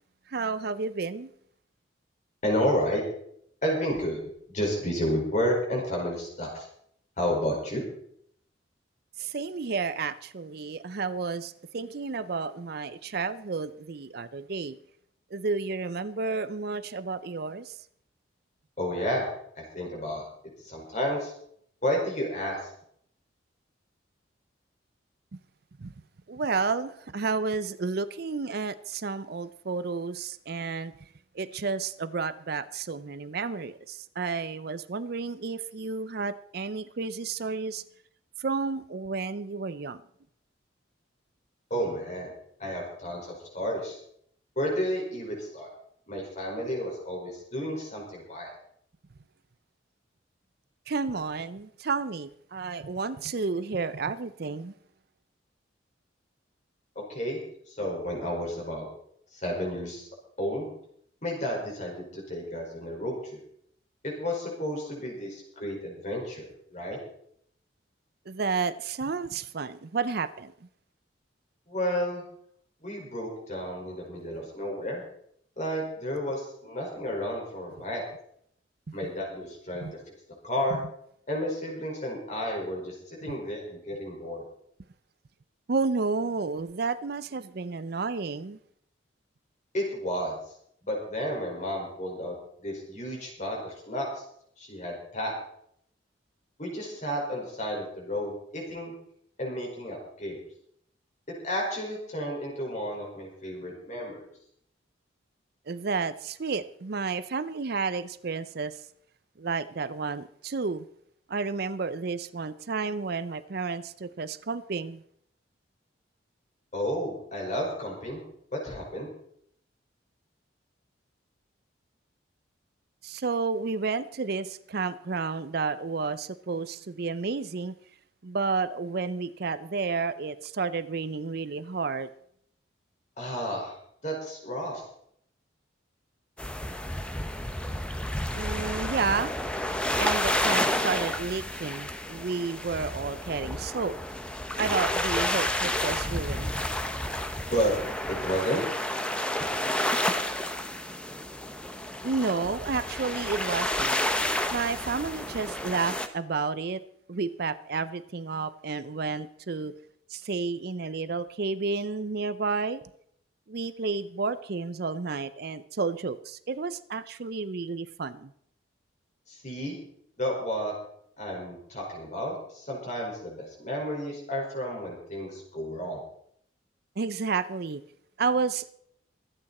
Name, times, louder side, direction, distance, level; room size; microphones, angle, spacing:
voice 1, 0.3-1.3 9.2-14.8 15.3-17.8 25.8-25.9 26.3-30.9 31.3-37.8 38.4-40.0 50.9-54.7 68.3-70.5 79.8-79.9 83.3-83.4 85.7-88.6 105.7-108.8 109.4-110.9 111.3-115.0 123.0-127.7 128.2-132.1 138.3-139.3 140.0-143.9 144.6-146.5 152.0-154.0 154.5-156.8 157.1-159.7 160.1-162.8 163.5-168.3 177.0-177.8 178.2-178.7, right 4 dB, 55° right, 0.5 m, -31 dB
voice 2, 2.4-3.0 3.6-4.2 4.5-6.7 7.2-7.8 18.8-19.3 19.6-20.2 20.6-21.3 21.8-22.6 41.7-42.3 42.6-44.0 44.6-45.7 46.1-48.5 57.0-57.4 57.7-58.9 59.3-60.1 60.4-60.7 61.2-63.4 64.0-67.0 71.7-72.2 72.8-75.0 75.6-78.0 78.9-79.9 80.4-80.8 81.3-84.4 89.7-90.4 90.8-92.4 92.6-94.2 94.6-95.3 96.6-98.9 99.4-100.4 101.4-104.2 116.7-118.2 118.5-119.1 133.2-133.8 134.0-134.8 147.4-147.7 148.2-148.6 169.3-169.8 170.2-170.7 171.2-176.0, equal, 40° left, 5.2 m, -31 dB
Baltic Sea, 136.4-156.1, left 1 dB, 5° left, 0.8 m, -30 dB
24.5 x 8.8 x 4.2 m
head